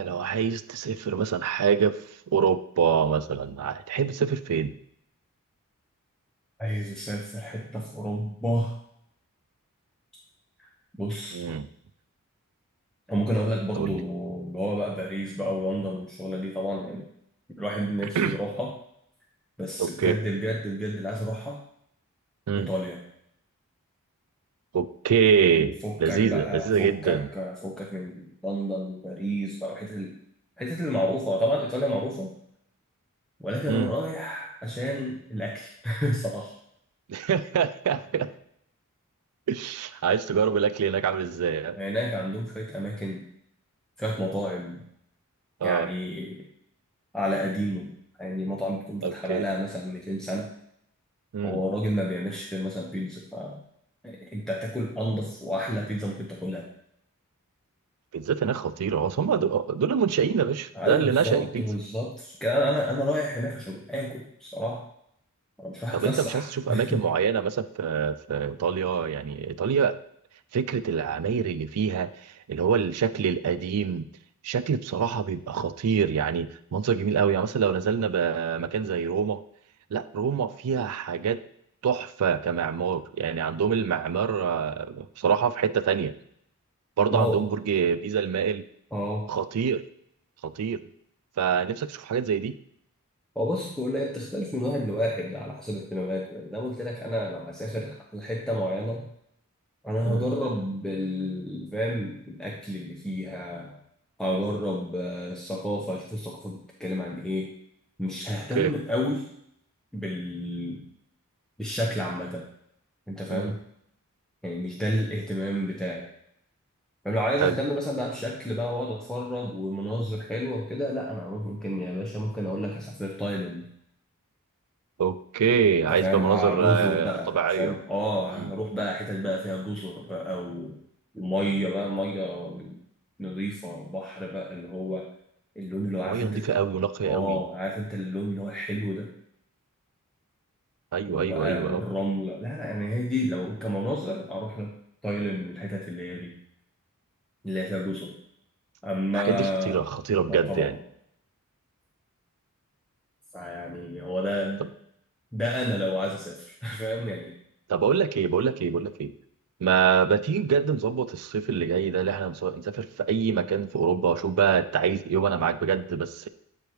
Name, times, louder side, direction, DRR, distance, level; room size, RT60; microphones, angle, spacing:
voice 1, 0.0-2.0 2.3-4.7 11.3-11.7 13.8-14.0 18.2-18.4 19.8-20.2 22.5-22.7 24.7-25.7 26.0-27.3 33.7-33.9 37.1-38.3 39.5-41.8 45.6-45.9 49.0-49.4 51.3-51.6 58.1-61.6 65.9-70.0 70.5-72.1 72.5-74.1 74.4-79.4 79.9-81.4 81.8-86.1 87.0-88.6 89.3-89.8 90.4-90.8 91.4-92.5 100.1-100.3 108.6-108.7 113.3-113.5 117.4-117.6 125.0-127.7 128.4-128.5 136.1-137.4 140.9-141.8 149.1-150.8 157.7-159.1 159.6-166.3, right 7 dB, 85° right, 12 dB, 0.4 m, -25 dB
voice 2, 6.6-8.7 11.0-11.4 13.1-17.1 17.6-18.7 19.6-21.6 22.5-23.0 25.5-30.1 30.6-32.3 33.4-36.5 41.8-43.2 44.0-44.8 45.6-46.4 47.1-47.9 48.2-50.5 51.4-53.6 54.0-56.7 60.7-64.8 65.6-67.0 87.1-87.4 88.9-89.2 93.4-99.1 99.8-103.8 104.2-107.5 108.0-109.3 109.9-110.8 111.6-112.5 113.1-113.6 114.4-116.0 117.0-123.7 126.0-130.8 131.1-132.8 133.2-135.1 135.6-136.4 137.0-139.1 141.1-144.7 145.0-146.3 147.4-148.2 148.8-149.8 150.3-150.8 153.3-154.6 155.3-157.3, equal, 5° left, -3 dB, 0.7 m, -30 dB
8.3 x 3.3 x 4.6 m, 0.71 s
head